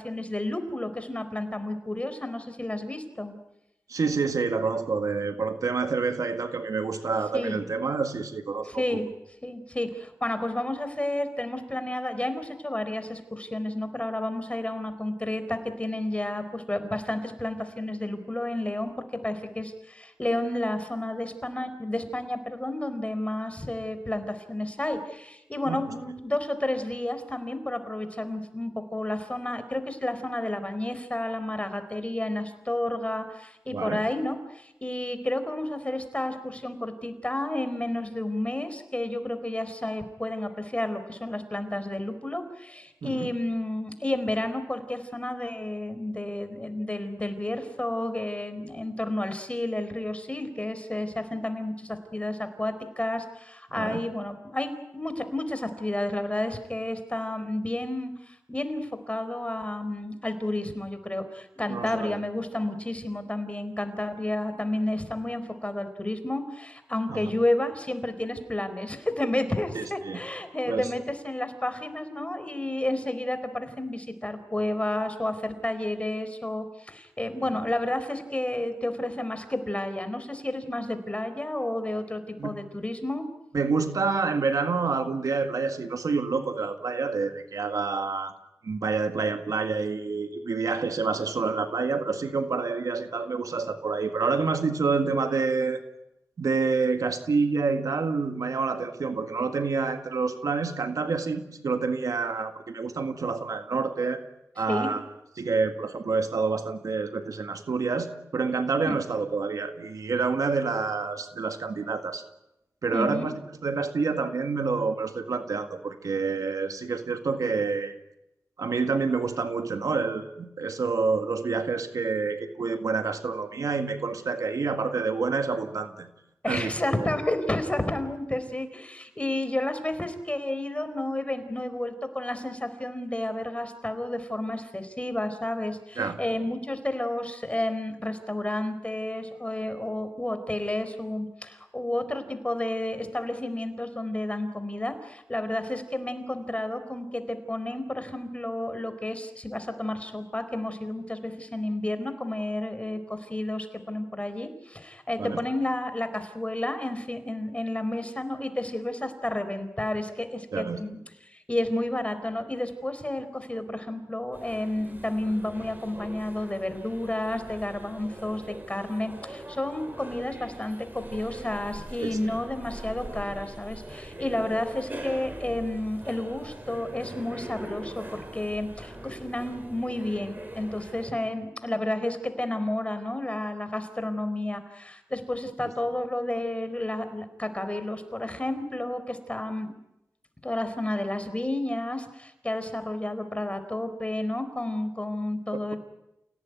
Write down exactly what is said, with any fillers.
del lúpulo, que es una planta muy curiosa, no sé si la has visto. Sí, sí, sí, la conozco. De, por el tema de cerveza y tal, que a mí me gusta sí. también el tema, sí, sí, conozco. Sí, sí, sí. Bueno, pues vamos a hacer, tenemos planeada, ya hemos hecho varias excursiones, ¿no? Pero ahora vamos a ir a una concreta que tienen ya pues bastantes plantaciones de lúpulo en León, porque parece que es León la zona de España, de España perdón, donde más eh, plantaciones hay. Y bueno, dos o tres días también por aprovechar un, un poco la zona, creo que es la zona de La Bañeza, la Maragatería en Astorga y vale. por ahí, ¿no? Y creo que vamos a hacer esta excursión cortita en menos de un mes, que yo creo que ya se pueden apreciar lo que son las plantas del lúpulo. Uh-huh. y, y en verano cualquier zona de, de, de, del, del Bierzo, que, en torno al Sil, el río Sil, que es, se hacen también muchas actividades acuáticas. Hay, bueno, hay muchas, muchas actividades, la verdad es que está bien, bien enfocado a, al turismo, yo creo. Cantabria me gusta muchísimo también, Cantabria también está muy enfocado al turismo, aunque Ajá. llueva, siempre tienes planes, te metes, sí, sí. eh, pues... te metes en las páginas, ¿no? Y enseguida te parecen visitar cuevas o hacer talleres o... Eh, bueno, la verdad es que te ofrece más que playa. No sé si eres más de playa o de otro tipo de turismo. Me gusta en verano algún día de playa, sí. No soy un loco de la playa, de, de que haga vaya de playa en playa y mi viaje se base solo en la playa, pero sí que un par de días y tal me gusta estar por ahí. Pero ahora que me has dicho del tema de, de Castilla y tal, me ha llamado la atención porque no lo tenía entre los planes. Cantabria sí, sí que lo tenía porque me gusta mucho la zona del norte. Sí. A, Sí que, por ejemplo, he estado bastantes veces en Asturias, pero en Cantabria no he estado todavía y era una de las, de las candidatas. Pero ahora que me has dicho esto de Castilla también me lo, me lo estoy planteando, porque sí que es cierto que a mí también me gusta mucho, ¿no? El, eso, los viajes que, que cuiden buena gastronomía y me consta que ahí, aparte de buena, es abundante. Exactamente, exactamente, sí. Y yo las veces que he ido no he, no he vuelto con la sensación de haber gastado de forma excesiva, ¿sabes? Yeah. Eh, muchos de los eh, restaurantes o, o u hoteles u, u otro tipo de establecimientos donde dan comida, la verdad es que me he encontrado con que te ponen, por ejemplo, lo que es, si vas a tomar sopa, que hemos ido muchas veces en invierno a comer eh, cocidos que ponen por allí, eh, vale. te ponen la, la cazuela en, en, en la mesa, ¿no? Y te sirves hasta reventar, es que, es claro. que y es muy barato, ¿no? Y después el cocido, por ejemplo, eh, también va muy acompañado de verduras, de garbanzos, de carne. Son comidas bastante copiosas y sí. no demasiado caras, ¿sabes? Y la verdad es que eh, el gusto es muy sabroso porque cocinan muy bien. Entonces, eh, la verdad es que te enamora, ¿no? La, la gastronomía. Después está todo lo de la, la cacabelos, por ejemplo, que están... toda la zona de las viñas que ha desarrollado Pradatope, ¿no? Con, con todo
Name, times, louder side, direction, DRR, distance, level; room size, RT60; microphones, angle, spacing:
voice 1, 0.0-3.3 7.3-7.6 8.6-9.1 9.4-18.9 19.2-83.2 104.7-104.9 108.9-109.0 112.9-113.3 126.4-161.0 161.3-189.7 190.4-195.8, left 1 dB, 20° left, 10 dB, 4.3 m, -31 dB
voice 2, 3.9-9.0 25.7-25.8 33.7-34.0 43.0-43.3 53.7-54.0 61.7-62.2 67.1-67.3 69.7-70.2 70.7-70.9 82.4-82.6 83.5-88.3 88.6-95.8 96.4-104.2 104.6-105.1 105.4-112.2 112.8-113.3 113.6-117.9 118.6-126.1 126.5-127.1 136.0-136.2 155.2-155.4 160.5-160.8 172.0-172.4 195.5-195.7, right 4 dB, 85° right, 7 dB, 1.8 m, -28 dB
sound 1, 164.3-181.1, right 1 dB, 35° right, 6.0 m, -42 dB
28.5 x 17.5 x 9.5 m, 0.89 s
cardioid pair, 50°, 6 cm